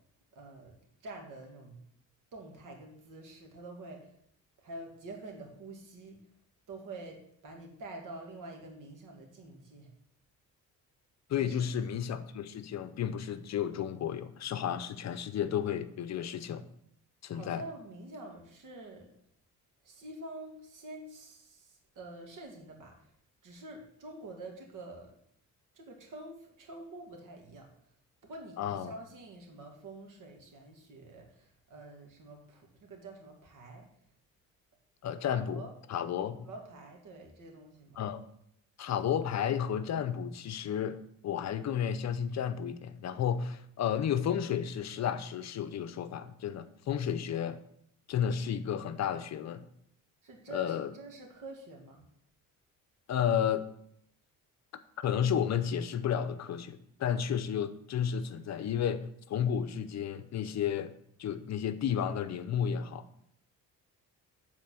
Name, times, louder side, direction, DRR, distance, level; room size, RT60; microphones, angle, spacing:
voice 1, 0.3-1.8 2.3-4.1 4.6-6.2 6.7-9.9 11.4-11.7 17.3-19.1 19.8-22.9 23.4-25.1 25.7-27.7 28.2-33.9 35.3-35.7 36.5-38.0 50.2-52.0, right 2 dB, 65° right, 2 dB, 2.3 m, -47 dB
voice 2, 11.3-16.6 17.2-17.6 28.6-28.9 35.0-35.6 35.9-36.4 38.0-38.3 38.8-41.0 41.2-47.6 48.1-49.6 50.5-50.9 53.1-53.7 55.0-60.9 61.2-63.0, left 8 dB, 55° left, 12 dB, 0.7 m, -32 dB
8.3 x 4.5 x 6.3 m, 0.70 s
cardioid pair, 105°, 33 cm